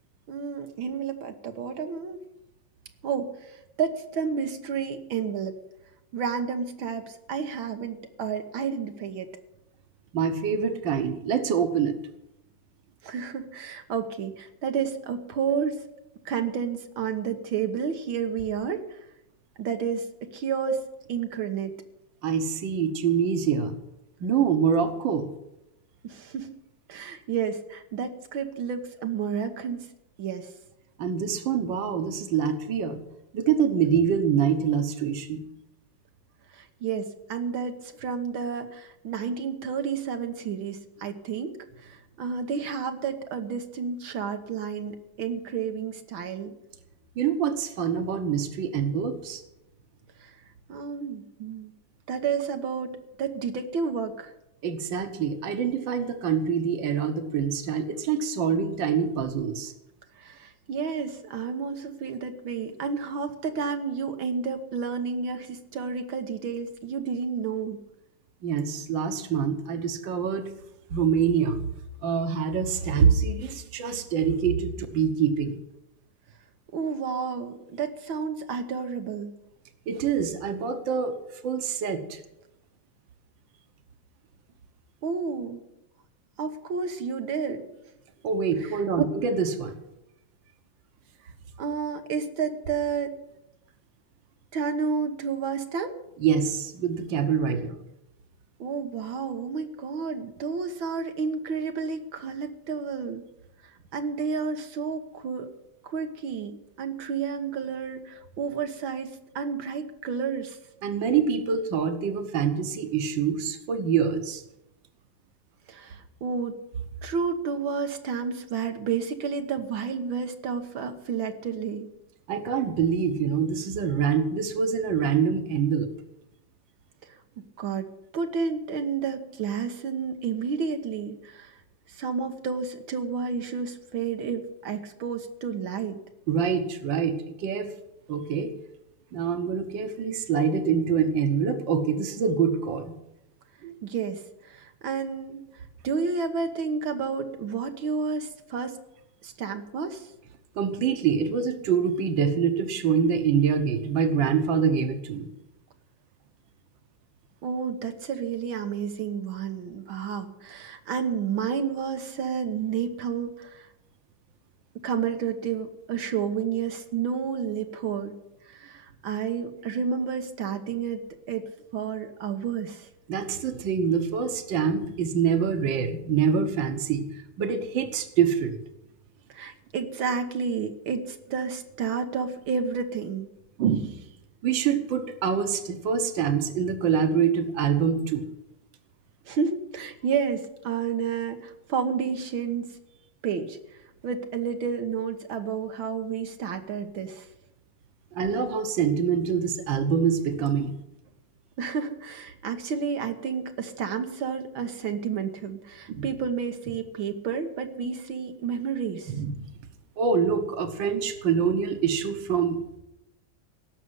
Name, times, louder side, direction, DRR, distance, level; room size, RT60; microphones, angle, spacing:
voice 1, 0.3-2.2 3.0-5.5 6.1-9.3 13.0-15.8 16.3-19.0 19.6-20.1 20.3-20.8 21.1-21.7 26.0-26.5 26.9-29.9 30.2-30.5 36.5-41.5 41.8-46.5 50.2-50.3 50.7-51.7 52.1-54.3 60.2-67.8 76.7-79.3 85.0-85.6 86.4-87.7 88.6-88.7 89.0-89.1 91.6-93.1 94.5-95.9 98.6-103.2 103.6-105.5 105.8-109.1 109.4-110.6 115.7-116.6 117.0-121.9 127.0-127.1 127.6-127.9 128.1-131.5 131.9-136.0 143.8-145.4 145.8-148.7 149.2-150.1 157.4-163.7 164.8-168.1 168.4-171.0 171.3-171.4 171.7-172.9 179.3-183.3 189.3-192.7 193.2-193.6 194.0-197.3 201.6-209.1, right 6 dB, 90° right, 5 dB, 2.0 m, -31 dB
voice 2, 10.1-12.0 20.7-20.8 22.2-23.8 24.2-25.3 31.0-33.0 33.3-35.5 47.2-49.4 54.6-59.7 68.4-70.5 70.9-71.6 72.0-75.6 79.9-81.1 81.4-82.2 88.2-89.8 96.2-97.8 110.8-114.4 122.3-125.9 136.3-137.7 138.1-138.5 139.1-143.0 143.6-143.7 150.6-155.3 173.1-177.1 177.4-178.6 183.6-184.0 184.4-188.3 198.1-200.8 205.9-206.1 209.1-209.4 210.0-212.8, right 7 dB, 70° right, 8 dB, 1.9 m, -25 dB
17.5 x 6.7 x 9.7 m, 0.89 s
omnidirectional pair, 2.1 m